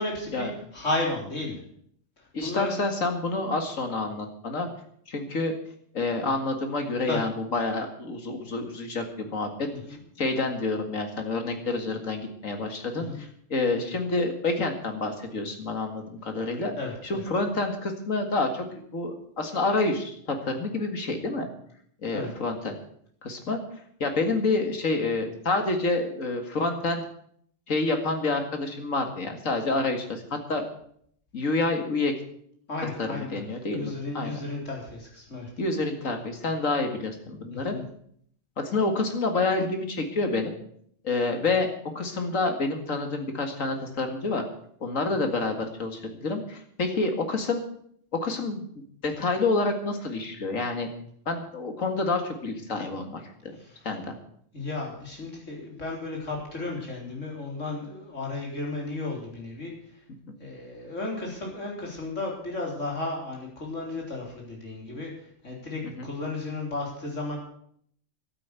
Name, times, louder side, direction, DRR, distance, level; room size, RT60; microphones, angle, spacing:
voice 1, 0.0-1.6 2.2-2.8 7.1-7.2 9.7-10.0 12.9-13.2 16.8-17.2 22.1-22.3 32.7-33.4 33.7-35.5 37.5-37.8 53.6-53.8 54.5-59.7 60.4-67.4, left 2 dB, 70° left, -1 dB, 4.4 m, -34 dB
voice 2, 2.3-4.7 5.1-5.5 5.9-9.7 10.2-16.7 17.0-18.6 18.9-21.5 22.0-22.8 23.2-23.6 24.0-27.0 27.7-30.2 30.5-30.6 31.3-32.1 33.0-34.4 35.6-37.8 38.6-40.5 41.0-44.4 44.8-47.6 48.2-48.6 49.0-50.9 51.3-53.5 53.8-54.1 65.8-66.1, left 3 dB, 90° left, 5 dB, 2.4 m, -28 dB
12.5 x 9.2 x 8.3 m, 0.66 s
omnidirectional pair, 1.3 m